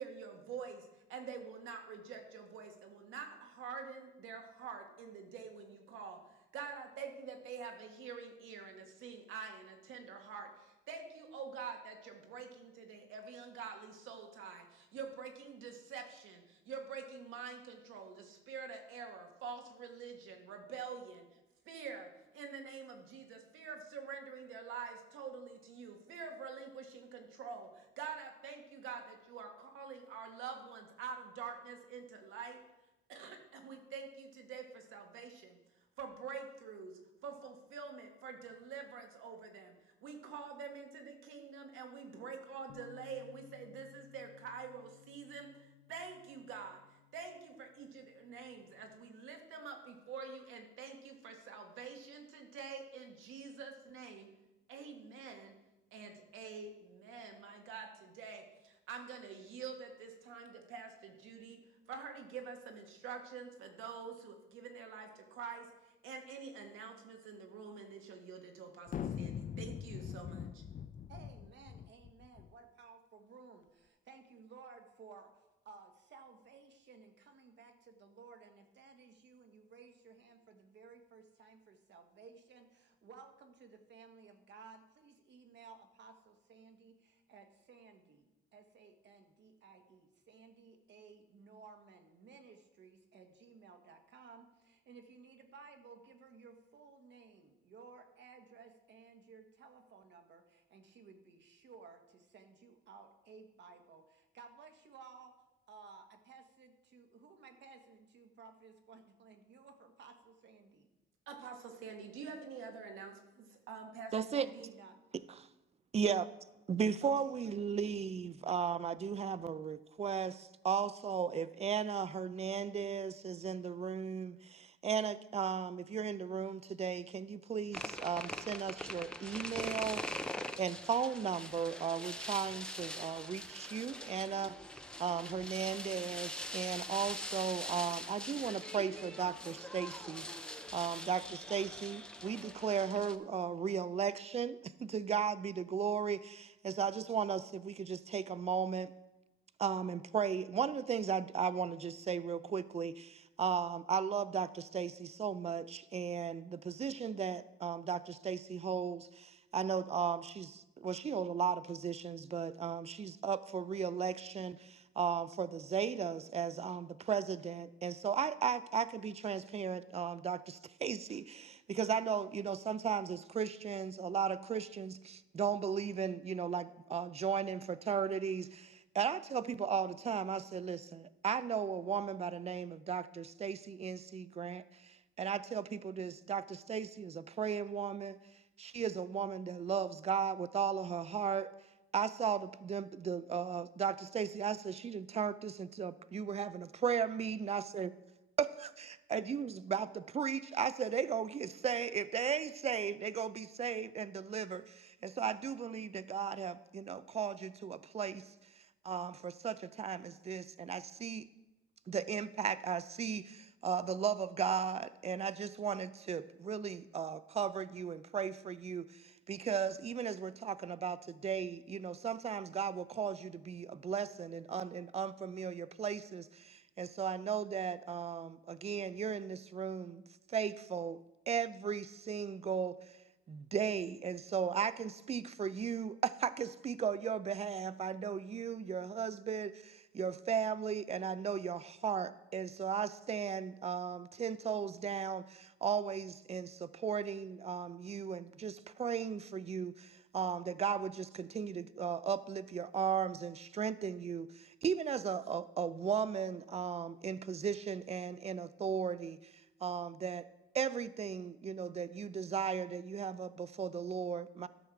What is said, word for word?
hear your voice, and they will not reject your voice and will not harden their heart in the day when you call. God, I thank you that they have a hearing ear and a seeing eye and a tender heart. Thank you, oh God, that you're breaking today every ungodly soul tie. You're breaking deception. You're breaking mind control, the spirit of error, false religion, rebellion, fear in the name of Jesus, fear of surrendering their lives totally to you, fear of relinquishing control. God, I thank you, God, that you are calling our loved ones out of darkness into light. And we thank you today for salvation, for breakthroughs, for fulfillment, for deliverance over them. We call them into the kingdom and we break all delay and we say this is their Kairos season. Thank you, God. Thank you for each of their names as we lift them up before you, and thank you for salvation today in Jesus' name. Amen and amen. My God, today I'm going to yield at this time to Pastor Judy for her to give us some instructions for those who have given their life to Christ and any announcements in the room, and then she'll yield it to Apostle Sandy. Thank you so much. Amen. Amen. What a powerful room. Thank you, Lord, for Uh, salvation and coming back to the Lord. And if that is you and you raise your hand for the very first time for salvation, welcome to the family of God. Please email Apostle Sandy at Sandy, S A N D I E, Sandy A. Norman Ministries at gmail dot com. And if you need a Bible, give her your full name, your address, and your telephone number, and she would be sure to send you out a Bible. God bless you all. Uh, I pass it to, who am I passing it to, Prophetess Gwendolyn? You or Apostle Sandy? Apostle Sandy, do you have any other announcements, um, Pastor That's Sandy? it. Yeah. Before we leave, um, I do have a request. Also, if Anna Hernandez is in the room, Anna, um, if you're in the room today, can you please um, send us your email and phone number? Uh, we're trying to uh, reach you, Anna um, Hernandez. And also, um, I do want to pray for Doctor Stacy. Um, Doctor Stacy, we declare her uh, re-election. To God be the glory. And so I just want us, if we could just take a moment um, and pray. One of the things I, I want to just say real quickly, um, I love Doctor Stacy so much, and the position that um, Doctor Stacy holds, I know um, she's, well, she holds a lot of positions, but um, she's up for re-election Um, for the Zetas as um, the president. And so I, I, I can be transparent, um, Doctor Stacy, because I know, you know, sometimes as Christians, a lot of Christians don't believe in, you know, like uh, joining fraternities. And I tell people all the time, I said, listen, I know a woman by the name of Doctor Stacy N C Grant. And I tell people this, Doctor Stacy is a praying woman. She is a woman that loves God with all of her heart. I saw the, the, the uh, Doctor Stacy, I said, she done turned this into, a, you were having a prayer meeting. I said, and you was about to preach. I said, they gonna get saved. If they ain't saved, they gonna be saved and delivered. And so I do believe that God have, you know, called you to a place um, for such a time as this. And I see the impact. I see uh, the love of God. And I just wanted to really uh, cover you and pray for you. Because even as we're talking about today, you know, sometimes God will cause you to be a blessing in, un, in unfamiliar places. And so I know that, um, again, you're in this room faithful every single day. And so I can speak for you. I can speak on your behalf. I know you, your husband, your family, and I know your heart. And so I stand um, ten toes down, always in supporting um, you and just praying for you, um, that God would just continue to uh, uplift your arms and strengthen you, even as a, a, a woman um, in position and in authority, um, that everything, you know, that you desire, that you have up before the Lord. My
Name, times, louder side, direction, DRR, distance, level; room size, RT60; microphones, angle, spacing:
voice 1, 0.0-21.3 21.6-32.6 33.1-35.6 36.0-39.7 40.0-54.3 54.7-55.5 55.9-61.6 61.9-70.6 111.3-114.7 117.0-117.1 117.4-117.5, right 6 dB, 85° right, 3 dB, 1.6 m, -47 dB
Bass guitar, 42.7-48.9, left 14 dB, 75° left, 0.8 m, -60 dB
sound 1, 68.9-72.5, left 8 dB, 45° left, 0.5 m, -42 dB
voice 2, 71.1-105.4 105.7-110.9 114.4-115.0, right 5 dB, 65° right, 6 dB, 1.4 m, -57 dB
voice 3, 114.1-114.5 115.4-115.5 115.9-116.3 116.7-130.2 130.6-134.6 135.0-148.9 149.6-188.2 188.6-191.5 191.9-197.9 198.4-211.3 211.9-230.0 230.3-231.0 231.3-233.0 233.3-259.3 259.6-260.3 260.5-264.5, right 7 dB, 30° right, 16 dB, 0.5 m, -36 dB
sound 2, 127.7-143.2, left 1 dB, 5° left, 0.6 m, -43 dB
12.5 x 6.2 x 4.7 m, 0.99 s
cardioid pair, 90°, 20 cm